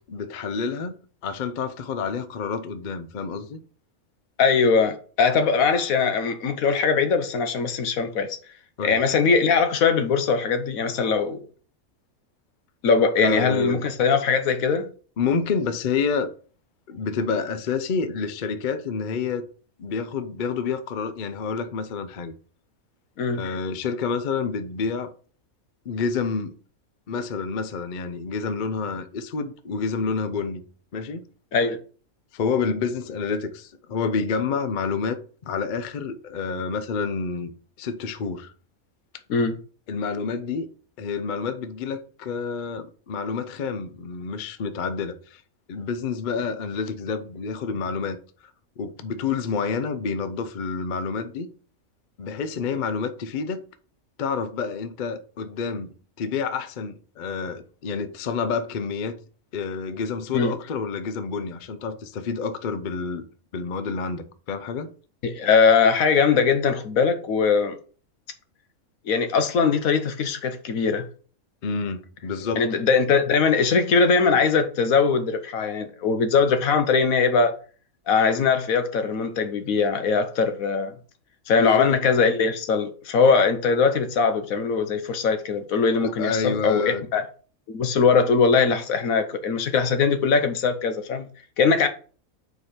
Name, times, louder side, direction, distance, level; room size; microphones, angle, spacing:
voice 1, 0.1-1.0 1.2-3.6 8.8-9.0 13.2-13.8 15.2-16.3 16.9-19.4 19.8-22.3 23.3-25.1 25.9-26.6 27.1-30.6 30.9-31.2 32.3-35.2 35.4-37.5 37.8-38.5 39.9-40.7 41.0-45.4 45.7-48.2 48.8-51.5 52.2-53.6 54.2-59.2 59.5-63.3 63.5-64.9 71.6-72.7 81.6-81.9 86.0-87.1, left 5 dB, 50° left, 0.6 m, -28 dB
voice 2, 4.4-8.4 8.8-11.4 12.8-14.9 23.2-23.4 31.5-31.8 39.3-39.6 60.3-60.5 65.2-67.8 69.1-71.1 72.6-77.5 78.1-80.9 81.5-87.2 87.7-91.2 91.6-91.9, left 5 dB, 75° left, 1.2 m, -21 dB
4.7 x 4.4 x 4.9 m
omnidirectional pair, 1.5 m